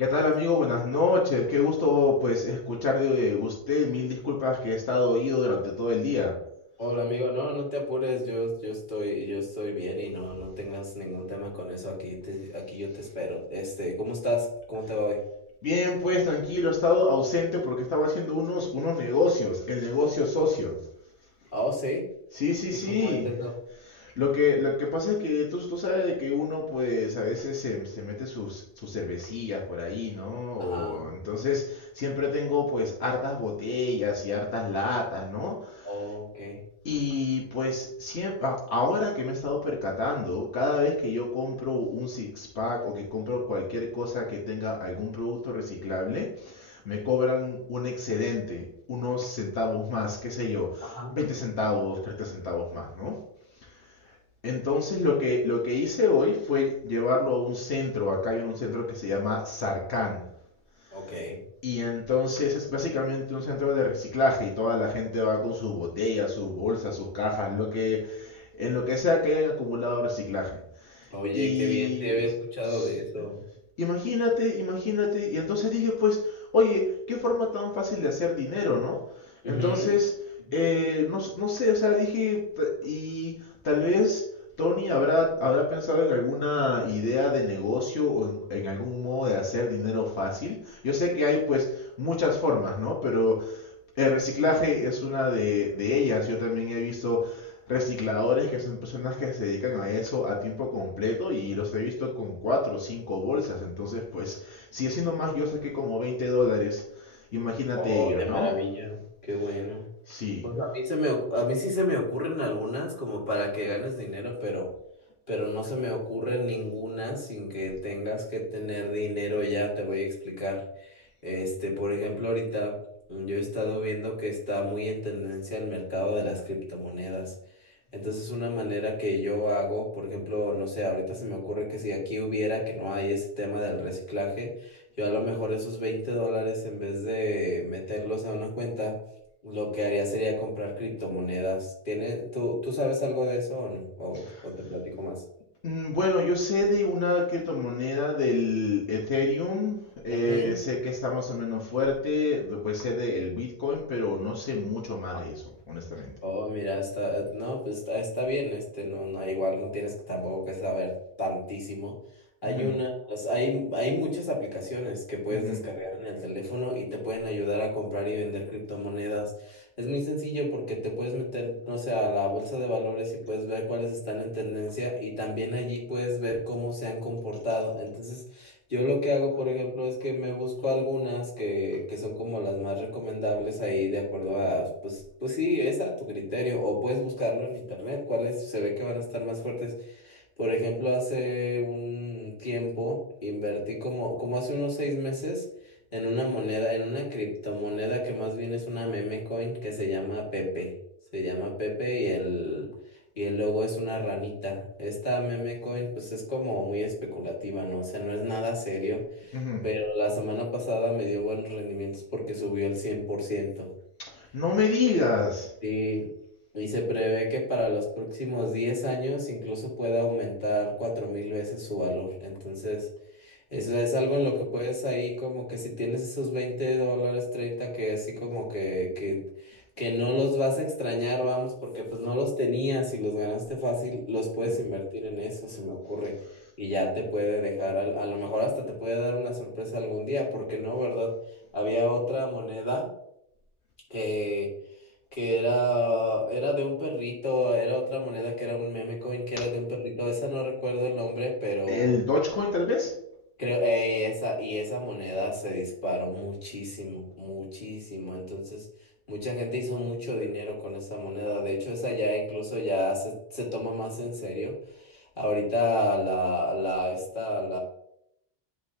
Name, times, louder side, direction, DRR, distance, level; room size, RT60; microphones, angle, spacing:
voice 1, 0.0-6.3 15.6-20.8 22.3-23.3 23.9-35.9 36.8-53.2 54.4-60.2 61.6-72.1 72.7-72.9 73.8-80.1 80.5-84.2 84.6-93.7 94.0-108.5 110.1-110.4 145.6-149.8 150.0-155.3 155.7-156.1 162.4-162.7 165.3-165.6 209.3-209.6 214.1-215.5 251.7-252.9, left 4 dB, 80° left, -2 dB, 1.3 m, -27 dB
voice 2, 6.8-15.2 21.5-22.0 22.7-23.5 30.6-31.1 35.8-36.6 50.8-51.1 60.9-61.4 71.1-73.4 79.4-79.9 107.8-109.9 110.4-114.7 115.3-122.8 123.1-127.3 127.6-138.9 139.4-145.2 150.1-150.5 156.2-161.9 162.4-200.7 201.1-202.7 203.2-213.7 215.6-216.1 216.5-222.9 223.2-236.1 236.6-241.1 241.5-242.9 243.9-244.5 245.1-251.9 253.4-258.7 259.1-267.6, left 1 dB, 50° left, -3 dB, 2.0 m, -30 dB
11.0 x 3.8 x 2.7 m, 0.76 s
omnidirectional pair, 1.1 m